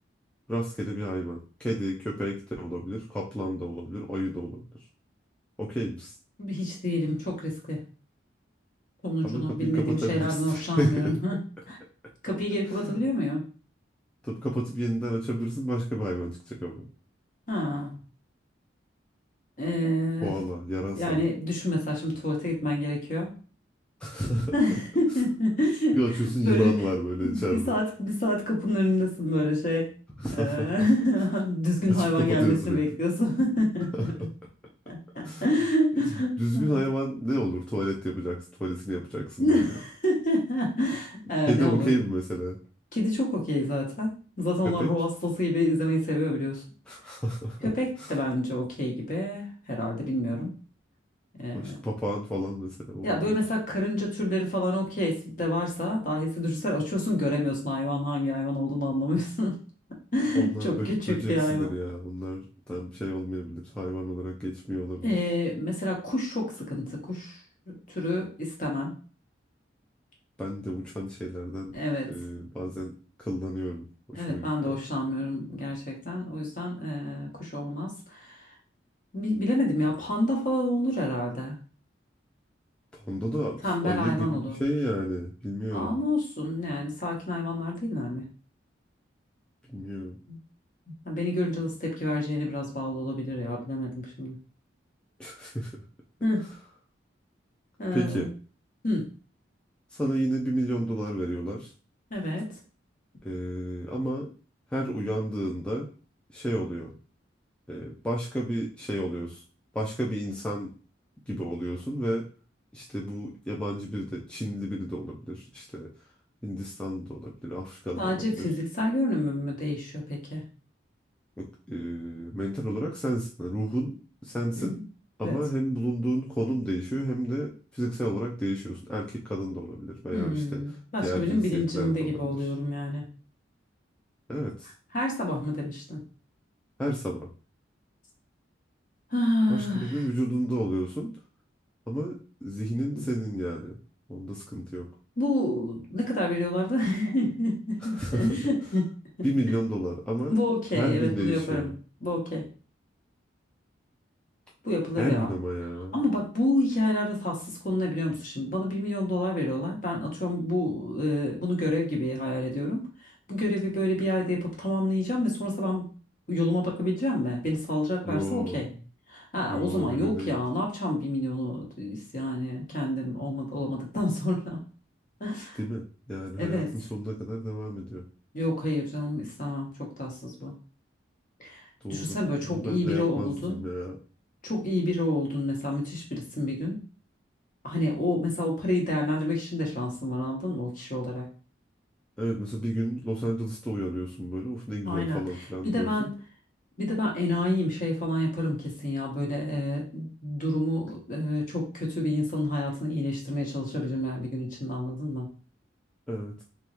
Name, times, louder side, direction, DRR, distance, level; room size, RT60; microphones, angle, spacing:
voice 1, 0.5-4.6 5.6-6.1 9.2-11.1 12.7-13.0 14.2-16.8 20.2-21.2 24.0-24.6 25.9-27.7 30.2-30.9 32.0-32.8 33.9-34.1 35.2-35.4 35.9-39.8 41.5-42.6 44.8-44.9 46.9-47.7 48.0-48.1 51.5-53.4 60.3-65.1 70.4-71.8 72.1-74.8 82.9-86.0 89.7-90.2 95.2-95.8 97.9-98.3 99.9-101.7 103.2-104.3 104.7-105.9 106.3-106.9 107.7-109.4 109.7-110.7 111.3-112.2 112.7-115.9 116.4-118.5 121.4-124.0 124.2-124.8 125.2-130.6 131.0-132.4 134.3-134.7 136.8-137.3 139.5-141.1 141.9-143.8 144.1-144.9 147.8-148.3 149.2-150.4 150.8-151.7 155.0-156.0 168.0-168.6 169.5-170.4 175.6-178.0 181.8-182.2 182.4-184.0 192.2-196.1 206.1-206.4, equal, 5° left, -4 dB, 0.5 m, -31 dB
voice 2, 6.4-7.8 9.0-11.4 11.7-11.8 12.2-13.4 17.5-18.0 19.6-20.3 20.9-23.3 24.5-26.0 26.4-26.7 27.2-29.9 30.3-34.1 34.9-36.8 39.4-41.9 42.9-44.1 44.4-46.6 47.6-50.6 51.4-51.8 53.0-59.6 60.1-61.7 65.0-67.4 67.7-69.0 71.7-72.1 74.1-78.4 79.1-81.6 83.6-84.6 85.7-88.3 90.3-90.4 91.0-94.4 96.2-96.5 97.8-98.3 98.8-99.1 102.1-102.5 118.0-120.4 124.6-124.8 125.2-125.4 130.1-133.0 134.9-136.0 139.1-140.0 142.9-143.0 145.2-148.9 150.3-151.7 152.0-152.5 154.6-155.3 155.9-165.9 166.3-168.6 169.1-174.6 175.2-175.6 176.4-176.7 178.3-180.5 181.4-181.6 181.9-183.6 184.4-186.8 187.6-191.3 194.9-195.2 195.6-196.1 196.8-205.3, left 1 dB, 45° left, 0 dB, 1.1 m, -28 dB
3.4 x 2.9 x 3.0 m, 0.37 s
head